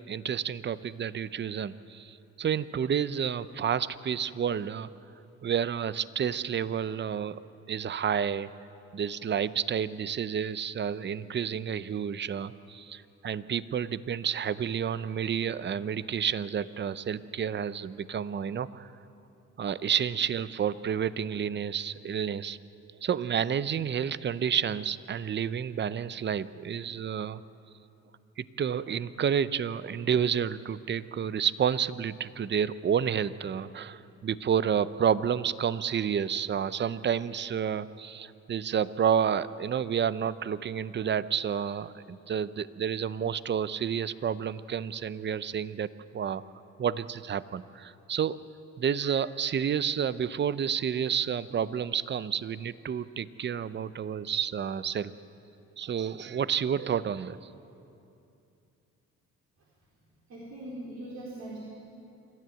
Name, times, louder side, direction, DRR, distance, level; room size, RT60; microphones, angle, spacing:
voice 1, 0.1-4.9 5.4-7.4 7.7-8.5 8.9-18.9 19.6-22.6 23.0-27.4 28.4-46.4 46.8-48.4 48.8-55.1 55.8-57.4, right 8 dB, 35° right, 16 dB, 0.6 m, -30 dB
voice 2, 60.3-61.6, right 1 dB, 60° right, -6 dB, 4.2 m, -40 dB
27.5 x 12.5 x 7.8 m, 2.7 s
cardioid pair, 90°, 30 cm